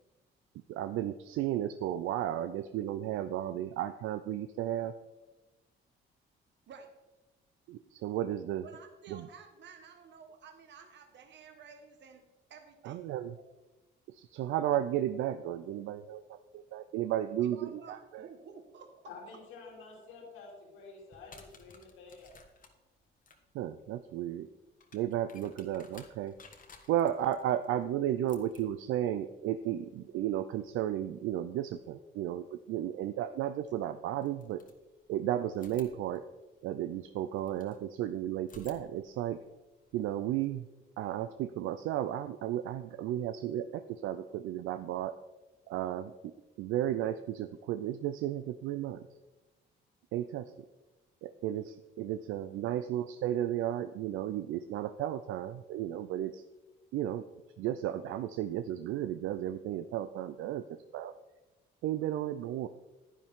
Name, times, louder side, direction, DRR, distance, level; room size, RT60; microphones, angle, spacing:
voice 1, 0.7-4.9 7.7-8.6 9.1-9.3 12.8-13.3 14.1-16.2 16.5-18.3 23.5-24.5 24.9-26.3 26.9-34.6 35.1-36.2 36.6-39.4 39.9-40.6 41.0-45.2 45.7-49.0 50.1-50.5 51.2-56.4 56.9-57.2 57.6-61.1 61.8-62.7, right 12 dB, 90° right, 11 dB, 0.4 m, -34 dB
voice 2, 8.6-13.0 17.3-18.9, right 6 dB, 65° right, 6 dB, 1.2 m, -52 dB
voice 3, 19.1-22.3, left 4 dB, 85° left, -2 dB, 3.1 m, -49 dB
sound 1, 21.1-31.9 33.4-33.5 34.2-35.2 35.5-37.8 38.4-40.5, left 4 dB, 45° left, 1.4 m, -59 dB
10.5 x 10.0 x 3.6 m, 1.1 s
cardioid pair, 90°, 20 cm